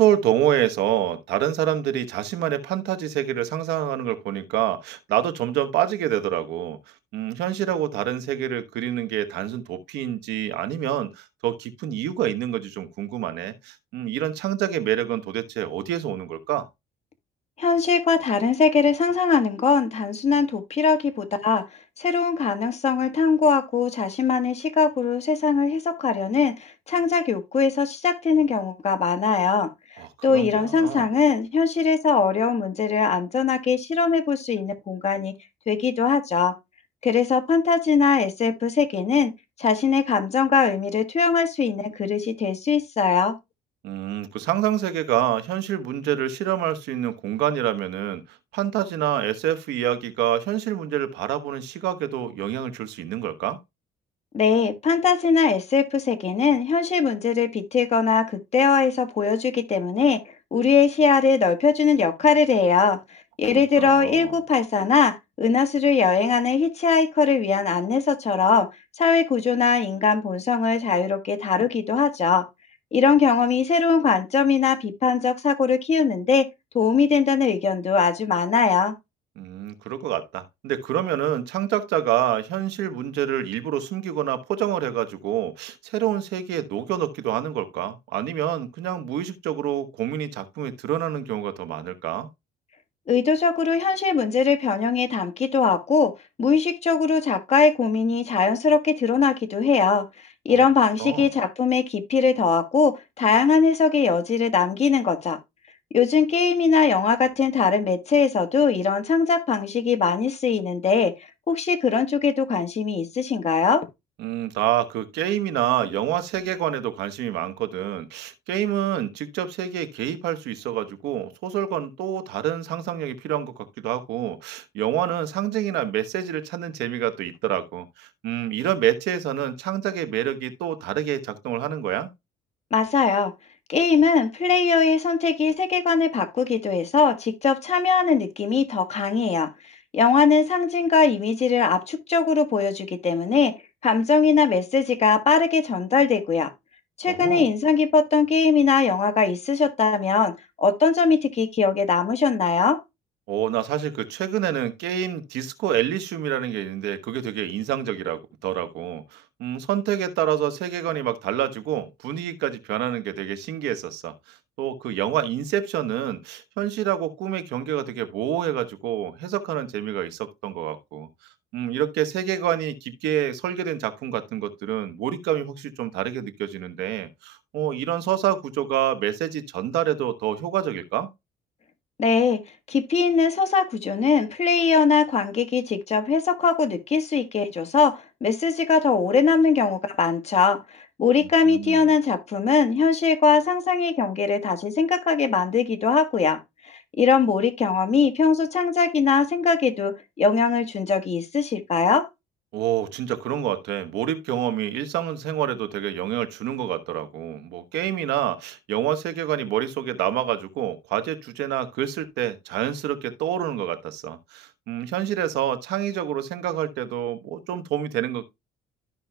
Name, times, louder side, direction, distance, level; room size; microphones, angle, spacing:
voice 1, 0.0-6.8 7.1-16.7 30.0-31.1 43.8-53.6 63.8-64.3 79.4-92.3 100.5-100.7 101.0-101.3 114.2-132.1 147.1-147.5 153.3-171.1 171.5-181.1 191.2-191.8 202.5-218.2, right 11 dB, 85° right, 1.1 m, -27 dB
voice 2, 17.6-21.6 22.0-29.7 30.2-35.3 35.7-36.5 37.0-39.3 39.6-43.3 54.3-60.2 60.5-63.0 63.4-68.7 69.0-72.5 72.9-76.5 76.7-78.9 93.1-96.1 96.4-100.0 100.4-105.4 105.9-111.1 111.5-113.9 132.7-133.3 133.7-139.5 139.9-143.5 143.8-146.5 147.0-150.3 150.6-152.8 182.0-182.4 182.7-190.6 191.0-196.4 196.7-202.1, left 5 dB, 40° left, 1.4 m, -21 dB
13.5 x 5.7 x 2.2 m
cardioid pair, 110°, 17 cm